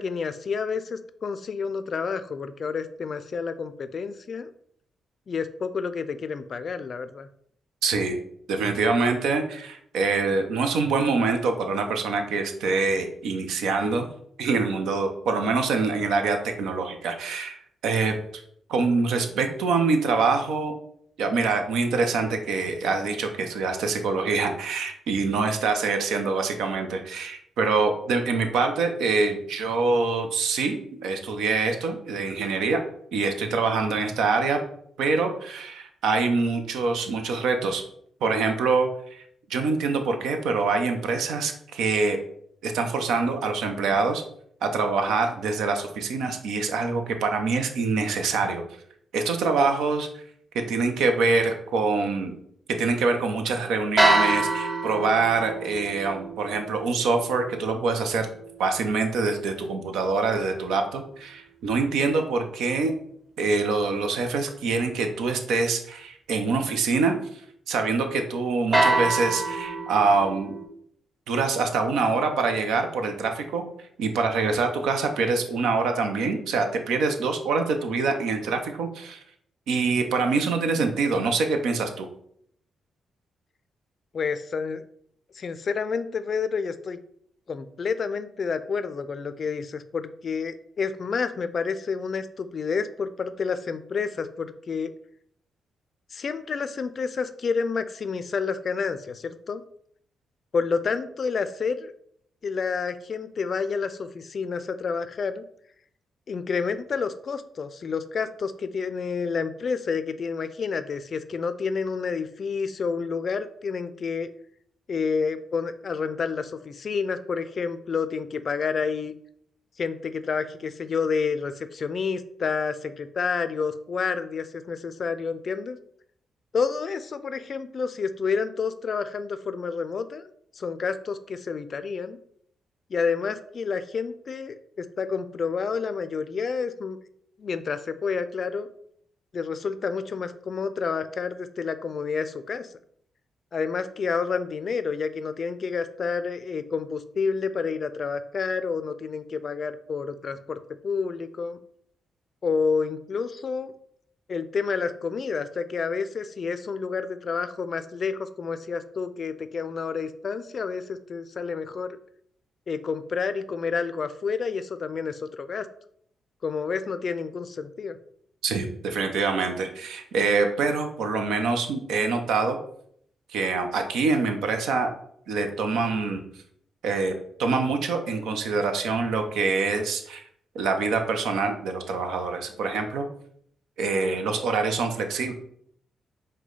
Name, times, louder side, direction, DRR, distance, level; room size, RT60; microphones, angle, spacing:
voice 1, 0.0-4.5 5.3-7.3 84.1-84.8 85.3-87.0 87.5-94.9 96.1-99.6 100.5-101.9 102.4-105.4 106.3-114.3 114.9-119.1 119.8-125.8 126.5-132.2 132.9-137.0 137.4-138.7 139.3-142.7 143.5-151.6 152.4-153.7 154.3-162.0 162.7-165.7 166.4-168.0, left 5 dB, 55° left, 12 dB, 0.4 m, -29 dB
voice 2, 7.8-8.2 8.5-14.1 14.4-17.6 17.8-18.4 18.7-20.7 21.2-32.8 33.1-34.6 35.0-37.8 38.2-39.2 39.5-42.2 42.6-44.2 44.6-48.6 49.1-50.2 50.5-52.3 52.7-58.3 58.6-62.9 63.4-67.1 67.7-70.5 71.3-73.6 74.0-79.2 79.7-82.1 168.4-172.6 173.3-174.9 175.3-176.3 176.8-180.2 180.5-183.1 183.8-185.3, right 4 dB, 80° right, 6 dB, 0.6 m, -25 dB
sound 1, 54.0-60.1 68.7-70.7, right 2 dB, 30° right, 1.2 m, -27 dB
4.9 x 2.2 x 3.8 m, 0.66 s
supercardioid pair, 55°, 0 cm